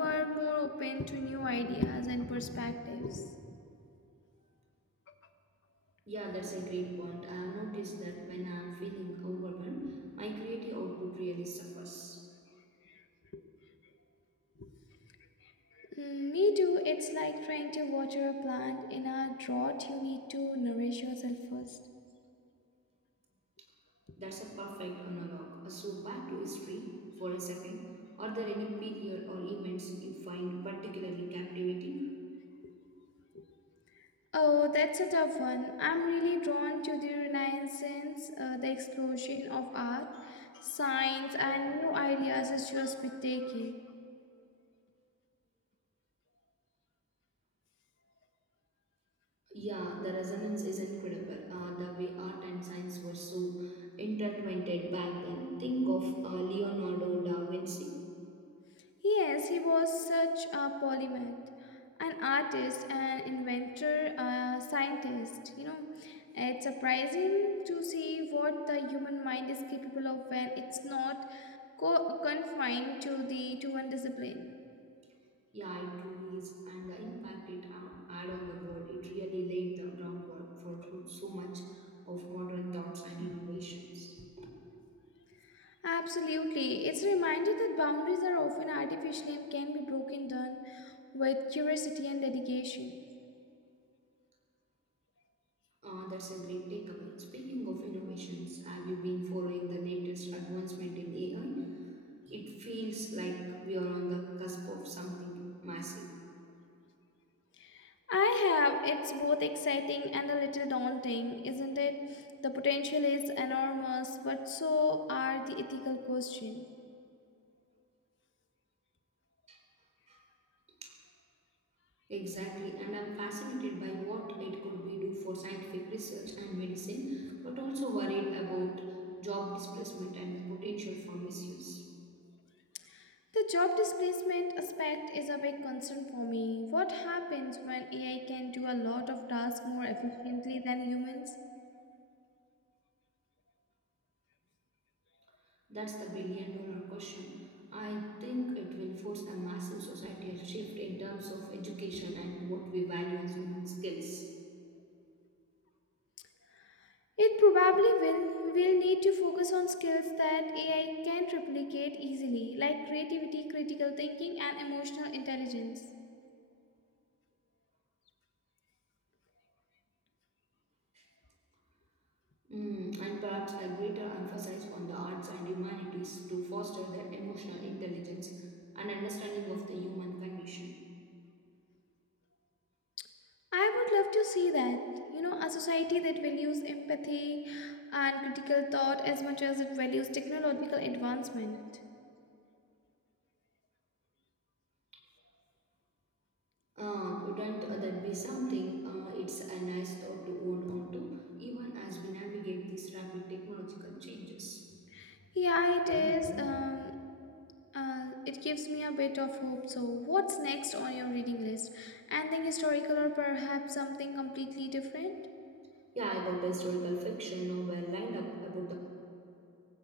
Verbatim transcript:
are more open to new ideas and perspectives. Yeah, that's a great point. I have noticed that when I'm feeling overwhelmed, my creative output really suffers. Mm, me too. It's like trying to water a plant in a drought. You need to nourish yourself first. That's a perfect analog. Uh, So, back to history for a second. Are there any period or events you find particularly captivating? Oh, that's a tough one. I'm really drawn to the Renaissance, uh, the explosion of art, science, and new ideas is just breathtaking. Yeah, the resonance is incredible. Uh, the way art and science were so intertwined back then. Think of uh, Leonardo da Vinci. Yes, he was such a polymath, an artist, an inventor, a scientist. You know, it's surprising to see what the human mind is capable of when it's not co- confined to the to one discipline. Yeah, it truly is. And the impact it ha- had on the world, it really laid the groundwork for tho- so much of modern thoughts and innovations. Absolutely, it's a reminder that boundaries are often artificial and can be broken down with curiosity and dedication. Uh, that's a great takeaway. Speaking of innovations, have you been following the latest advancement in A I? It feels like we are on the cusp of something massive. I have. It's both exciting and a little daunting, isn't it? The potential is enormous, but so are the ethical questions. Exactly, and I'm fascinated by what it could be do for scientific research and medicine, but also worried about job displacement and the potential for misuse. The job displacement aspect is a big concern for me. What happens when A I can do a lot of tasks more efficiently than humans? That's the billion dollar question. I think it will force a massive societal shift in terms of education and what we value as human skills. It probably will. We'll need to focus on skills that A I can't replicate easily, like creativity, critical thinking, and emotional intelligence. Mm, and perhaps a greater emphasis on the arts and humanities to foster that emotional intelligence and understanding of the human condition. I would love to see that. You know, a society that values empathy and critical thought as much as it values technological advancement. Uh, wouldn't that be something? Uh, it's a nice thought to hold on to, even as we navigate these rapid technological changes. Yeah, it is. Um, uh, it gives me a bit of hope. So, what's next on your reading list? Anything historical or perhaps something completely different? Yeah, I got a historical fiction novel lined up about the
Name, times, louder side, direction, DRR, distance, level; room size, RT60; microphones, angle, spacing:
voice 1, 0.0-3.5 15.8-21.8 34.3-43.8 59.0-61.4 62.0-65.3 65.6-74.6 83.2-83.3 85.8-92.9 107.7-116.7 132.9-133.0 133.3-139.9 140.2-141.2 157.2-165.7 183.5-184.8 185.1-191.6 204.9-206.9 207.7-215.1, left 3 dB, 55° left, 7 dB, 1.3 m, -32 dB
voice 2, 6.1-12.2 24.2-26.9 27.2-27.8 28.2-32.1 41.3-41.6 49.5-58.0 64.6-65.0 70.8-70.9 75.5-84.8 95.8-101.9 102.3-106.1 119.5-119.6 120.1-120.2 120.8-120.9 122.1-131.8 139.7-140.3 141.1-141.2 145.7-147.4 147.7-154.3 170.9-171.0 172.5-178.5 178.7-180.7 196.8-204.6 205.8-205.9 215.9-218.7, right 1 dB, 30° right, 3 dB, 3.8 m, -39 dB
25.5 x 17.5 x 8.4 m, 2.7 s
head